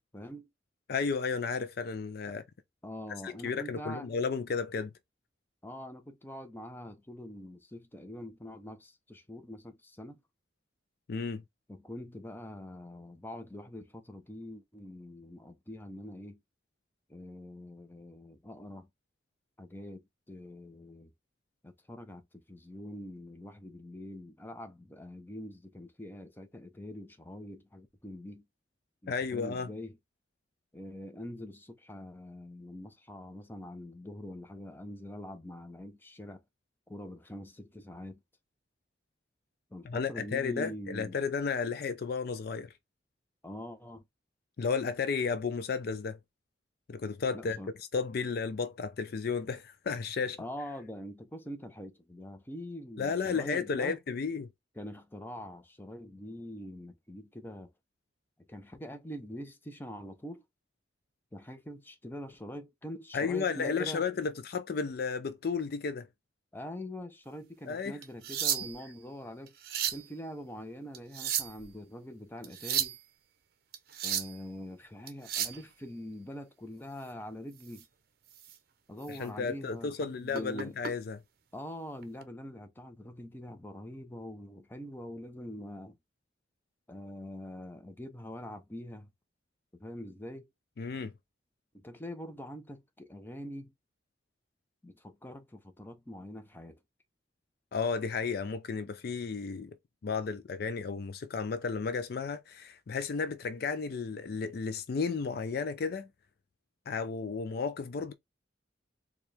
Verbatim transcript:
فاهم؟ ايوه ايوه، انا عارف فعلا. آه، الناس اه، انا الكبيره كنت كانوا كلهم قاعد اغلبهم كده بجد. اه انا كنت بقعد معاها طول الصيف تقريبا، ممكن اقعد معاها في ست شهور مثلا في السنه. امم. فكنت بقى بقعد لوحدي الفتره دي، مقضيها ان انا ايه، آه، اقرا حاجات، آه، اتفرج على التلفزيون لوحدي بالليل، العب آه، جيمز. كان في آه، ساعتها اتاري وشرايط وحاجات من دي، انت ايوه فاهم اه. ازاي. آه، انزل الصبح، آه، لما اصحى مثلا على الظهر ولا حاجه، انزل العب مع العيال في الشارع كوره بالخمس ست ساعات. انا فالفتره الاتاري ده دي الاتاري ده انا لحقته بقى وانا صغير. اه اللي هو الاتاري ابو مسدس ده، اللي كنت بتقعد لا بصراحه، تصطاد بيه البط على التلفزيون ده على الشاشه. اه ده انت كويس انت لحقته ده. في لا لا، الشرايط لحقته ده لعبت بيه. كان اختراع، الشرايط دي انك تجيب كده، كان حاجه قبل البلاي ستيشن على طول. كان حاجه كده تشتري لها الشرايط، كانت ايوه، الشرايط اللي هي نادره. الشرايط اللي بتتحط بال... بالطول دي كده. ايوه الشرايط دي كانت ايوه. نادره كده، ونقعد ندور عليها. كان في لعبه معينه الاقيها مثلا عند الراجل بتاع الاتاري، آه في حاجه الف البلد كلها على رجلي ادور عشان ت- ت- عليها توصل لحد. للعبه اللي انت عايزها. اه اللعبه اللي انا لعبتها عند الراجل دي لعبه رهيبه وحلوه، ولازم آه اجيبها والعب بيها. أنت فاهم ازاي. امم. انت تلاقي برضو عندك اغاني بتفكرك في فترات معينه في حياتك. اه، دي حقيقه. ممكن يبقى في بعض الاغاني او الموسيقى عامه لما اجي اسمعها بحس انها بترجعني ل... ل... لسنين معينه كده، او ومواقف برضو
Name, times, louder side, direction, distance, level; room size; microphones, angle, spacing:
voice 1, 0.1-0.5 2.3-2.4 2.8-4.1 5.6-10.2 11.7-16.4 17.1-18.9 19.6-21.1 21.6-28.5 29.0-30.0 30.7-36.4 36.9-38.2 39.7-41.2 43.4-44.0 47.3-47.7 50.4-54.0 54.8-57.7 58.5-60.4 61.3-64.1 66.5-69.5 69.9-73.0 74.0-77.8 78.9-80.8 81.5-86.0 86.9-89.1 89.7-90.5 91.7-93.7 94.8-96.8, left 1 dB, 10° left, 0.6 m, -44 dB
voice 2, 0.9-2.4 3.2-4.9 11.1-11.4 29.1-29.7 39.8-42.7 44.6-46.2 46.9-47.6 47.9-50.4 53.0-54.5 63.1-66.1 67.7-68.0 79.1-81.2 90.8-91.1 97.7-99.7 100.0-106.1 106.9-108.1, left 5 dB, 55° left, 0.4 m, -33 dB
sound 1, 68.0-68.9 69.5-70.1 70.9-71.7 72.4-73.0 73.7-74.4 75.1-75.6 77.7-77.8 78.3-78.6 79.0-79.2 80.3-80.9 82.0-82.2, right 9 dB, 55° right, 0.7 m, -33 dB
4.4 x 2.3 x 3.3 m
head